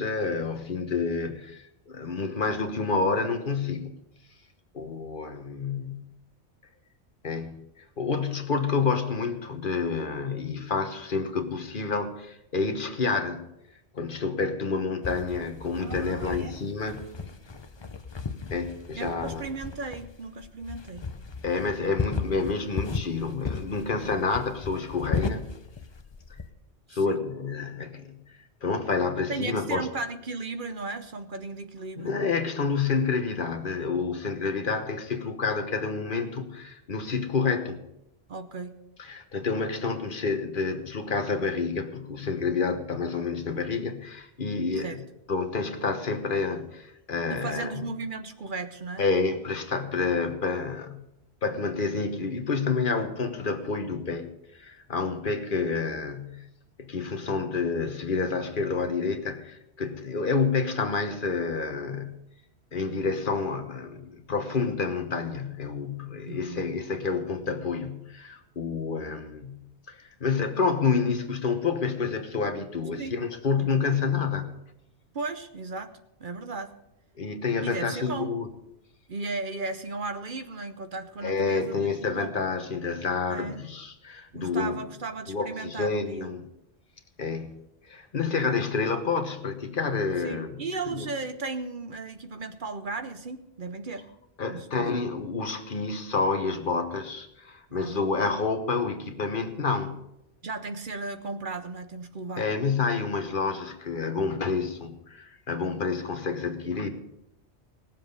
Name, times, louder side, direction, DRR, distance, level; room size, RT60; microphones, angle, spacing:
voice 1, 0.0-3.9 4.7-6.1 7.2-7.6 8.0-13.4 13.9-17.0 18.5-19.4 21.4-25.5 26.9-28.1 28.6-29.9 32.0-37.8 39.0-45.0 45.3-47.8 49.0-51.0 51.4-54.3 54.5-56.4 56.8-62.1 62.7-69.6 69.9-74.5 77.2-78.5 81.2-84.7 85.3-86.4 87.2-87.6 87.8-90.6 90.9-91.0 94.4-100.0 102.4-106.9, left 4 dB, 50° left, 6 dB, 1.3 m, -29 dB
sound 1, 15.0-26.5, left 4 dB, 30° left, 0.6 m, -35 dB
voice 2, 15.8-16.6 18.9-21.1 24.0-24.3 26.9-27.3 29.3-32.1 38.3-38.8 44.7-45.0 47.3-49.1 66.2-66.8 73.0-73.2 73.6-74.0 75.1-75.9 76.2-76.8 77.6-78.4 79.1-82.3 83.3-83.7 84.3-86.3 90.2-94.1 94.5-94.9 97.7-98.3 100.4-102.5, right 3 dB, 50° right, 8 dB, 0.9 m, -36 dB
18.5 x 7.6 x 5.4 m, 0.85 s
omnidirectional pair, 1.2 m